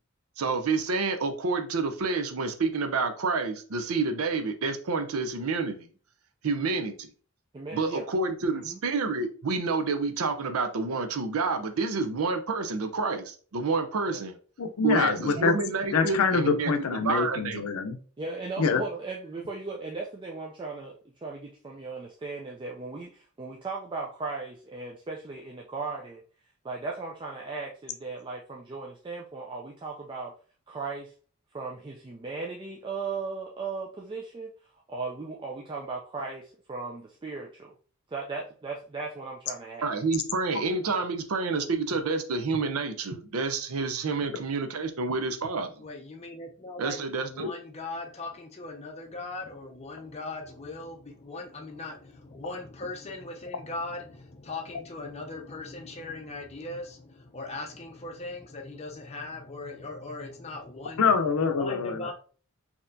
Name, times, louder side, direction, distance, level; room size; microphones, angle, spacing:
voice 1, 0.4-5.9 6.4-7.1 7.7-14.4 14.8-17.6 39.8-45.7 46.8-47.5, right 4 dB, 80° right, 0.6 m, -29 dB
voice 2, 7.5-8.0 8.4-8.8 14.1-14.2 15.9-16.0 18.2-26.2 26.6-30.3 30.7-31.1 31.5-34.5 34.9-37.7 38.1-39.9, right 4 dB, 20° right, 0.3 m, -37 dB
voice 3, 14.6-15.6 15.9-18.0 18.6-18.8 61.0-62.1, left 5 dB, 85° left, 0.5 m, -25 dB
voice 4, 45.8-47.0 47.3-61.1 61.5-62.1, left 2 dB, 30° left, 0.6 m, -39 dB
4.2 x 2.9 x 2.6 m
head